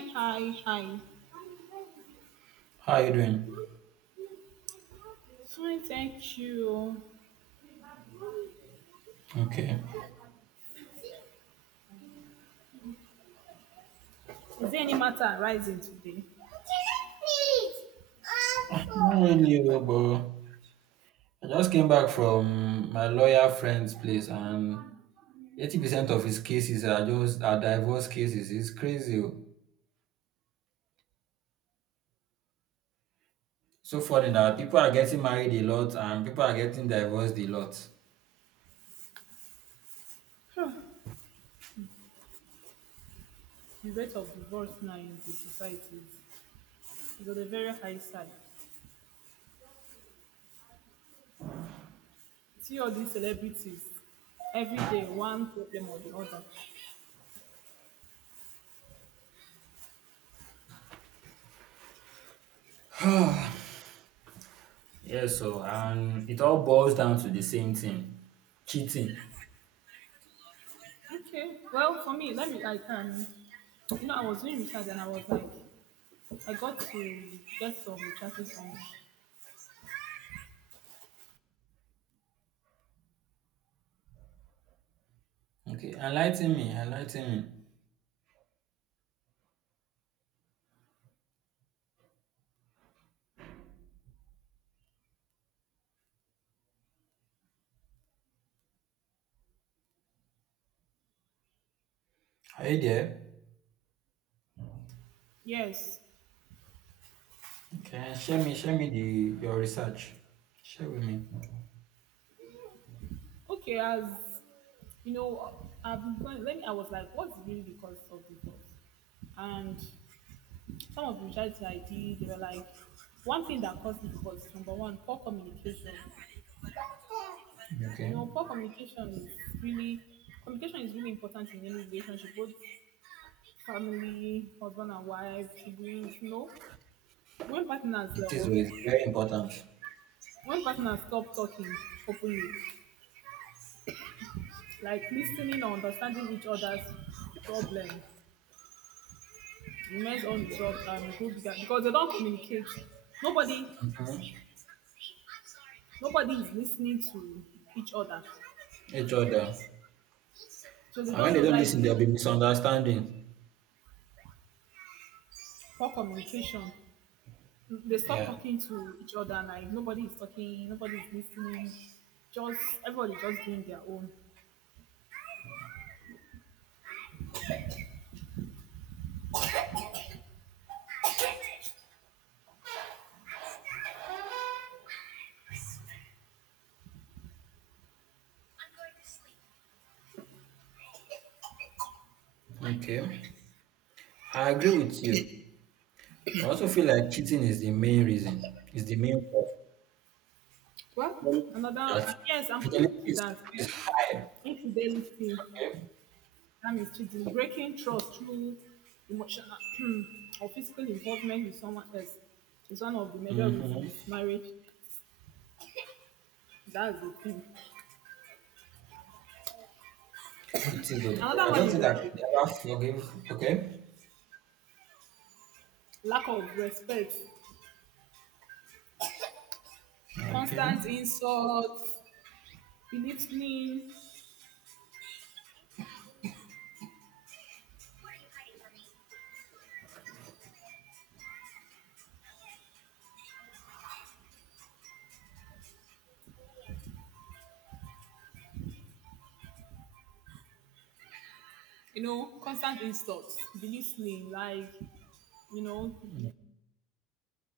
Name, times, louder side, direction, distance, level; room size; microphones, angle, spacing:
voice 1, 0.0-2.3 3.5-3.7 4.2-5.2 5.5-7.1 8.0-8.5 8.9-10.1 10.7-11.3 11.9-12.5 12.8-13.9 14.2-17.8 18.2-19.2 19.7-19.8 39.0-39.1 40.0-40.2 40.5-41.3 41.8-42.7 43.1-43.3 43.6-46.4 46.8-48.7 52.6-53.8 54.4-57.0 57.3-57.4 58.4-58.5 59.4-59.9 60.3-60.5 61.0-61.4 61.8-62.2 62.6-62.8 64.9-65.2 65.7-66.2 69.1-69.5 69.9-75.6 76.3-79.0 79.4-80.5 80.9-81.0 105.4-106.0 107.4-107.7 108.1-108.5 112.4-113.2 113.5-114.7 115.0-118.6 119.2-119.9 120.3-120.4 120.7-130.0 130.3-132.8 133.0-136.8 137.5-138.9 139.5-140.0 140.2-142.8 143.2-143.6 143.9-148.1 148.6-154.4 155.0-159.1 159.4-159.5 160.3-162.0 164.2-164.3 164.7-166.8 167.7-172.0 172.3-174.1 175.1-176.4 176.8-180.2 180.7-181.9 182.6-186.1 187.2-187.3 188.6-189.3 190.0-192.0 192.6-193.3 194.1-194.8 195.0-195.2 196.2-196.7 198.4-198.5 201.0-201.2 201.5-203.7 204.4-205.5 206.6-208.7 209.1-212.1 212.7-214.4 215.6-215.9 216.5-222.1 223.1-223.3 224.8-225.7 226.0-227.7 228.1-229.8 230.1-242.7 243.0-244.1 244.5-245.7 246.4-249.8 250.3-250.4 251.0-254.9 255.3-256.3, right 13 dB, 75° right, 1.7 m, -37 dB
voice 2, 2.8-3.6 7.7-8.4 9.3-10.0 18.7-20.5 21.4-25.0 25.3-29.4 33.9-37.9 41.6-41.7 51.4-51.9 54.8-55.0 60.7-61.0 61.8-61.9 62.9-64.0 64.4-64.5 65.0-68.3 68.7-69.2 85.7-87.5 93.4-93.6 102.5-103.2 104.6-104.9 107.7-110.1 110.6-111.6 127.7-128.3 136.0-136.1 137.4-137.5 138.2-139.6 147.4-147.5 154.0-154.4 158.9-159.7 161.1-163.2 168.1-168.3 192.5-193.3 194.3-195.2 196.4-199.5 201.2-201.5 201.9-202.1 202.7-203.2 203.6-204.3 205.6-205.8 207.3-207.4 213.3-213.9 220.9-223.9 230.2-230.8 239.9-240.3 256.1-256.3, right 14 dB, 60° right, 0.9 m, -29 dB
23.0 x 23.0 x 5.2 m
supercardioid pair, 115°, 0 cm